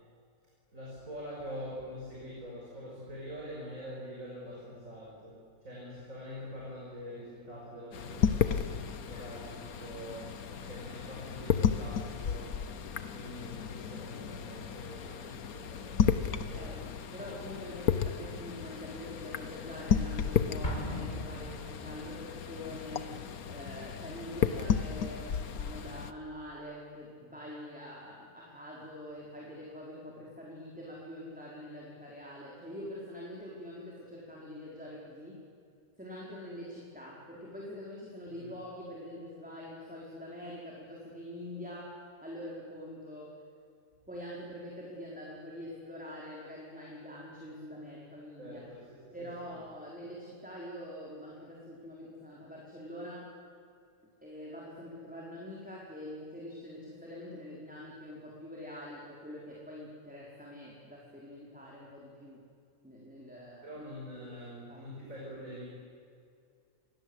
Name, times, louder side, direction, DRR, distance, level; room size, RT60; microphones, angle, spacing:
voice 1, 0.7-8.6 9.1-12.7 13.1-16.9 38.4-38.5 48.4-49.5 63.6-65.7, equal, 65° right, -5 dB, 6.8 m, -45 dB
sound 1, 7.9-26.1, left 7 dB, 85° left, 1.6 m, -33 dB
voice 2, 16.3-16.8 17.1-23.2 23.5-35.4 36.0-43.4 44.1-48.6 49.1-53.3 54.2-62.4 62.8-63.8 64.2-64.4 64.7-64.8, left 1 dB, 5° right, -5 dB, 5.0 m, -45 dB
Explosion, 20.6-22.4, left 1 dB, 30° left, 2.1 m, -38 dB
29.0 x 23.5 x 8.4 m, 2.4 s
omnidirectional pair, 1.5 m